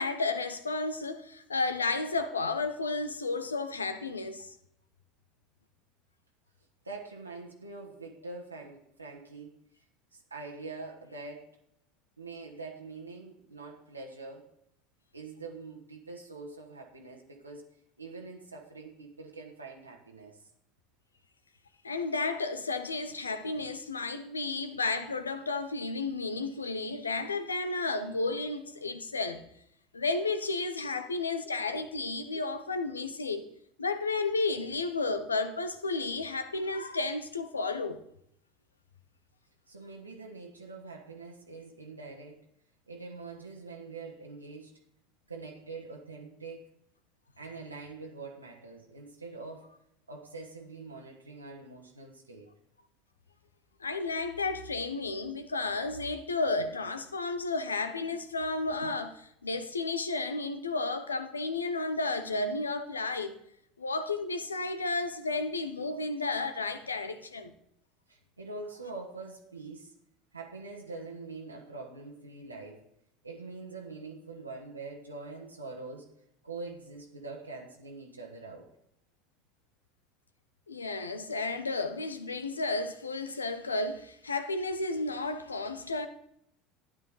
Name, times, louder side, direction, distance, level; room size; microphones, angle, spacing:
voice 1, 0.0-4.5 21.8-29.4 29.9-33.4 33.8-38.0 53.8-63.4 63.8-67.5 80.7-86.1, left 3 dB, 80° left, 1.0 m, -32 dB
voice 2, 6.8-9.5 10.1-11.5 12.2-14.4 15.1-17.7 18.0-20.5 30.8-30.9 31.7-31.8 39.7-42.4 42.9-44.8 45.3-46.7 47.4-49.7 50.1-52.5 68.1-69.9 70.3-72.8 73.2-76.1 76.4-78.7, right 3 dB, 85° right, 1.5 m, -44 dB
13.0 x 9.5 x 4.9 m
figure-of-eight pair, 70°, 0 cm